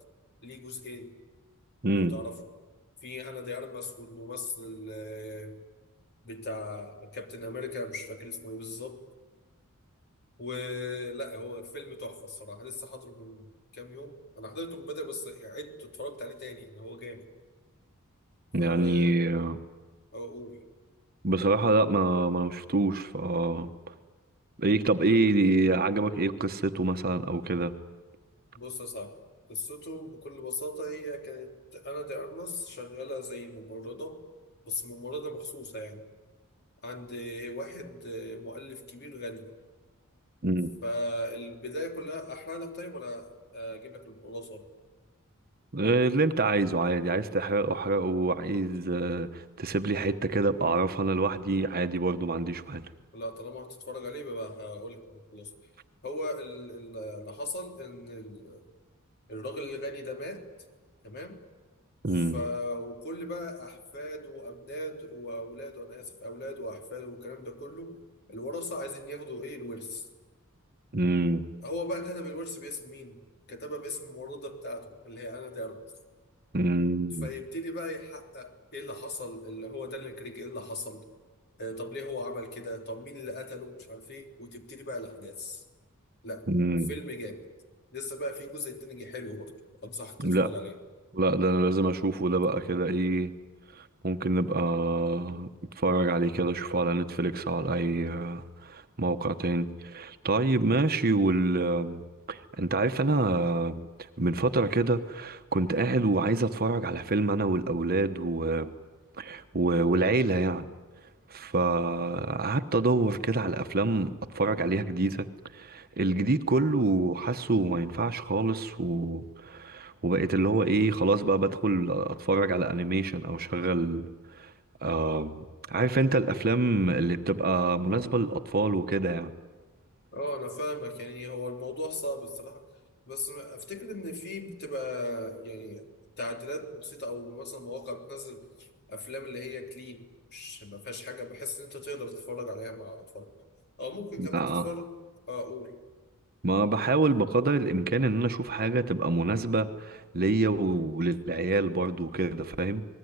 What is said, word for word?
ليه جزئين لو امم. تعرفوا. في انا دي ارمس والممثل آه، بتاع كابتن امريكا مش فاكر اسمه ايه بالظبط. ولا هو الفيلم تحفه الصراحه، لسه حاضره من كام يوم. انا حضرته من بدري بس عدت اتفرجت عليه تاني ان هو جامد. يعني ف اقول بصراحة لا، ما ما شفتوش. ف ايه، طب ايه عجبك؟ ايه قصته مثلا او كده؟ بص يا صاحبي، قصته بكل بساطه هي كانت انا دي ارمس شغاله زي ممرضه، بس ممرضه مخصوصة يعني عند واحد مؤلف كبير غني. امم. فالبداية كلها أحرق لك طيب ولا أجيب لك الخلاصة؟ اللي انت عايزه عادي، عايز تحرقه احرقه، عايز آه، تسيب لي حتة كده ابقى اعرفها انا لوحدي عادي برضه، ما عنديش مانع. لا طالما هتتفرج عليه بقى هقول لك الخلاصة. هو ال- ال- اللي حصل إن ال- الراجل الغني ده مات، تمام. ف امم. وكل بقى أحفاد وأمجاد وأولاد، أنا آسف، أولاد وأحفاد والكلام ده كله، الورثة عايزين ياخدوا إيه الورث. امم. هو بقى كتب الورث باسم مين؟ كتبها باسم الممرضة بتاعته اللي هي أنا دي أرمس. امم. فيبتدي بقى يحقق ايه اللي حصل، اللي هو دانيال كريج ايه اللي حصل. آه طب ليه هو عمل كده، طب مين اللي قتله، مش عارف ايه، وتبتدي بقى الاحداث. لا امم. فيلم جامد. لسه بقى في جزء تاني حلو برضه، انصحك تتفرج لا عليه. لا، ده انا لازم اشوفه ده بقى كده. ايه، ممكن نبقى نتفرج عليه كده، اشوفه على نتفليكس او على اي آه، موقع تاني. طيب ماشي. وال انت عارف انا من فترة كده كنت قاعد وعايز اتفرج على فيلم انا والاولاد و... و... والعيلة يعني. فقعدت ادور كده على افلام اتفرج عليها جديدة. الجديد كله حاسه ما ينفعش خالص. و... وبقيت اللي هو ايه، خلاص بقى بدخل اتفرج على انيميشن او شغل. آه عارف انت الافلام اللي بتبقى مناسبة للاطفال وكده يعني. اه انا فاهمك، يعني هو الموضوع صعب الصراحه. بس ما- افتكر ان في بتبقى يعني تعديلات بسيطه، او مثلا مواقع بتنزل افلام اللي هي كلين مش ما فيهاش حاجه، بحس ان انت تقدر تتفرج عليها مع اطفال، او ممكن كمان آه تتفرج. اه اقول ما بحاول بقدر الامكان ان انا اشوف حاجة تبقى مناسبة ليا وللعيال برضو وكده، فاهم؟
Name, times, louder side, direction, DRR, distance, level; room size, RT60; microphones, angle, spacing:
voice 1, 0.4-1.1 1.9-2.4 3.0-5.5 6.2-9.0 10.4-13.5 13.7-17.2 18.6-19.2 20.1-20.6 28.6-29.2 29.5-34.2 34.7-36.0 36.8-39.5 40.8-44.7 53.1-55.5 56.0-58.6 59.3-60.4 61.0-61.4 62.3-68.0 68.3-70.1 71.6-73.2 73.5-75.8 77.2-81.1 81.6-85.6 86.2-86.5 86.9-87.4 87.9-89.6 89.8-90.8 130.1-132.6 133.1-135.9 136.2-143.3 143.8-144.9 145.3-145.7, left 1 dB, 50° left, 4 dB, 3.3 m, -38 dB
voice 2, 1.8-2.2 18.5-19.6 21.2-23.9 24.6-27.7 40.4-40.7 45.7-52.8 62.0-62.4 70.9-71.4 76.5-77.3 86.5-86.9 90.2-90.5 91.1-93.3 93.8-95.5 95.8-102.0 102.3-103.9 104.2-108.7 109.2-110.7 111.3-115.3 115.5-124.5 124.8-129.3 144.2-144.6 146.4-152.8, right 2 dB, 45° right, 9 dB, 1.2 m, -26 dB
28.0 x 20.5 x 9.6 m, 1.3 s
head